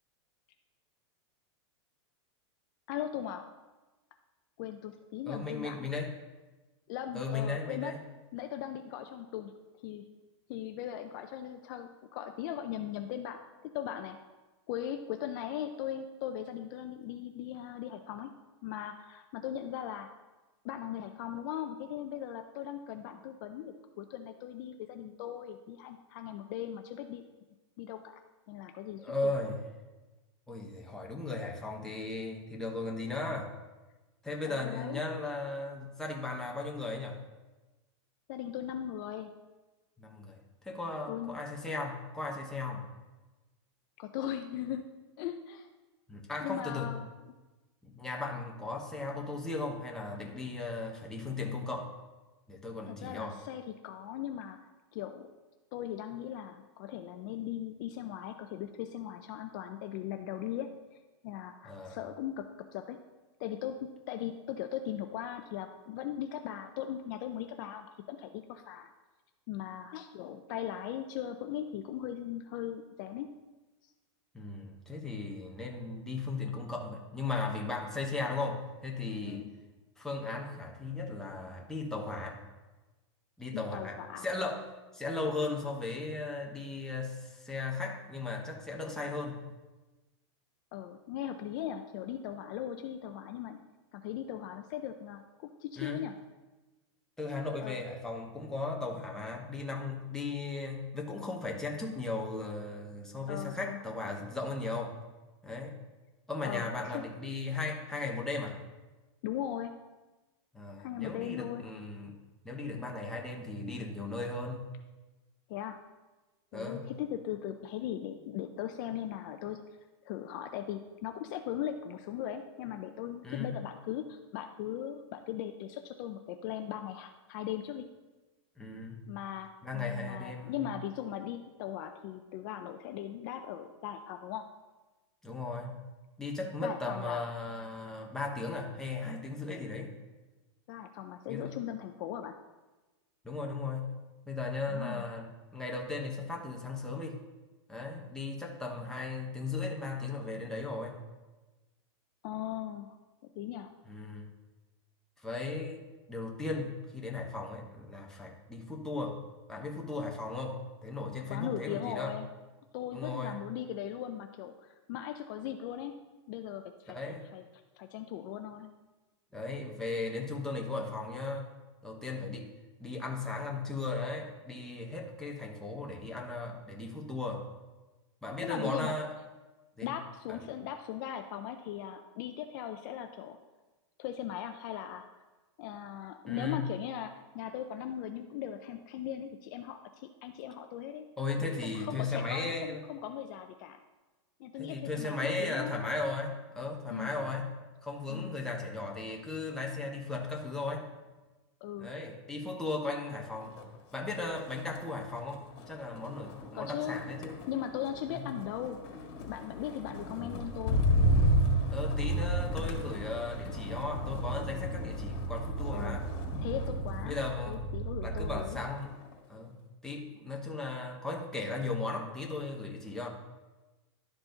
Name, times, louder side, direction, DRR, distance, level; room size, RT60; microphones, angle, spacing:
voice 1, 2.9-3.4 4.6-5.9 6.9-7.9 8.3-9.5 9.8-10.0 10.5-14.2 14.7-18.3 18.6-20.1 20.6-27.2 27.8-28.1 28.5-29.3 34.5-35.0 38.3-39.3 41.1-41.3 44.0-44.8 45.2-45.7 46.4-47.1 52.9-54.6 54.9-55.3 55.7-60.7 61.2-62.5 62.7-63.0 63.4-68.9 69.5-73.3 79.3-79.5 83.5-84.3 90.7-93.6 93.9-96.1 97.6-97.8 103.3-103.8 106.4-107.0 109.2-109.7 110.8-111.6 115.5-115.8 116.5-119.6 120.1-127.9 129.1-134.4 136.6-137.3 140.7-142.4 144.7-145.0 152.2-152.9 153.4-153.7 161.3-162.2 162.7-166.0 166.3-167.4 167.8-168.7 178.4-178.9 179.8-183.4 184.0-185.1 185.6-191.1 191.6-193.8 194.4-195.7 196.9-197.1 198.1-198.3 201.6-201.9 206.5-207.0 207.5-208.8 209.2-210.8 215.7-216.0 216.4-217.2 217.5-218.6, left 11 dB, 40° left, 6 dB, 0.5 m, -39 dB
voice 2, 5.3-6.1 7.1-8.0 29.0-29.7 30.5-33.5 34.2-37.2 40.0-42.8 46.1-46.9 47.8-51.9 52.5-53.4 61.6-62.0 74.3-79.5 80.0-82.4 83.4-89.4 95.8-96.1 97.2-105.0 105.4-105.8 106.3-108.6 110.5-112.1 112.4-114.7 116.5-116.9 123.2-123.5 128.6-129.0 129.6-130.7 135.2-135.8 136.2-139.9 141.3-141.5 143.2-143.9 144.3-147.2 147.7-151.0 153.9-154.3 155.2-155.8 156.1-159.2 159.5-162.2 162.9-163.4 166.9-167.3 169.3-171.5 171.8-172.5 172.8-177.5 178.2-179.1 179.8-179.9 180.3-180.4 186.3-186.6 191.2-192.8 194.6-197.5 197.8-200.9 201.8-203.5 203.9-207.3 208.1-208.3 211.7-216.1 217.0-217.6 218.0-218.9 219.3-219.6 219.8-223.1, left 3 dB, 5° left, -1 dB, 0.9 m, -36 dB
Motor vehicle (road), 203.4-203.8 204.1-218.5 218.9-219.4, equal, 60° left, 1.9 m, -32 dB
12.0 x 4.7 x 3.8 m, 1.2 s
supercardioid pair, 155°, 15 cm